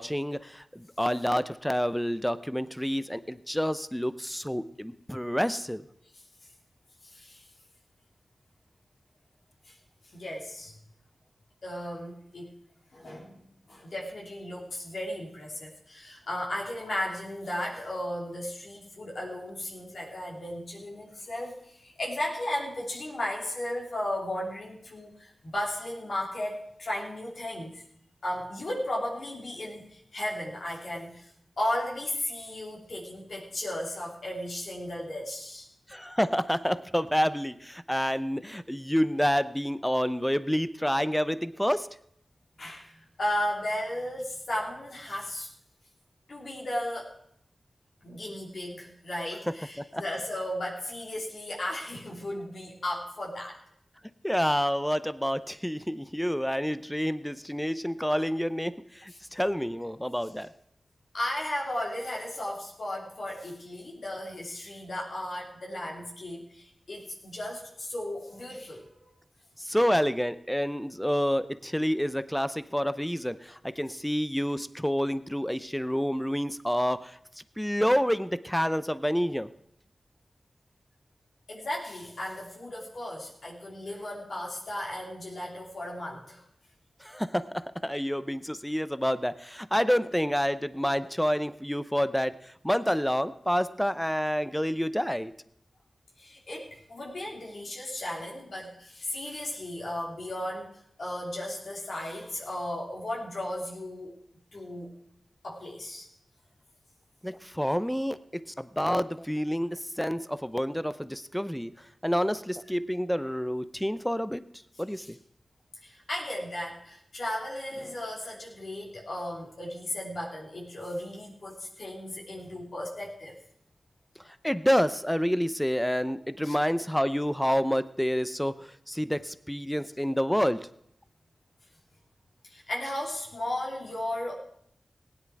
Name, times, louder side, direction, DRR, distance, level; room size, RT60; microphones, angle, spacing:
voice 1, 0.0-5.8 35.9-41.9 49.5-49.6 49.9-50.0 54.2-60.5 69.6-77.2 77.6-79.5 87.0-95.3 107.2-114.4 114.8-115.2 124.2-130.7, equal, 5° left, 14 dB, 0.6 m, -28 dB
voice 2, 7.0-7.4 9.6-9.8 10.1-10.7 11.6-12.5 12.9-27.8 28.2-31.3 31.6-35.7 42.6-45.5 46.3-47.1 48.0-53.6 59.1-59.2 61.1-69.1 81.5-86.4 96.2-104.1 104.5-104.9 105.4-106.1 115.0-115.1 115.8-123.3 126.4-126.5 132.4-134.4, left 1 dB, 75° left, -3 dB, 3.0 m, -35 dB
16.5 x 10.0 x 4.7 m, 0.70 s
cardioid pair, 45°, 0 cm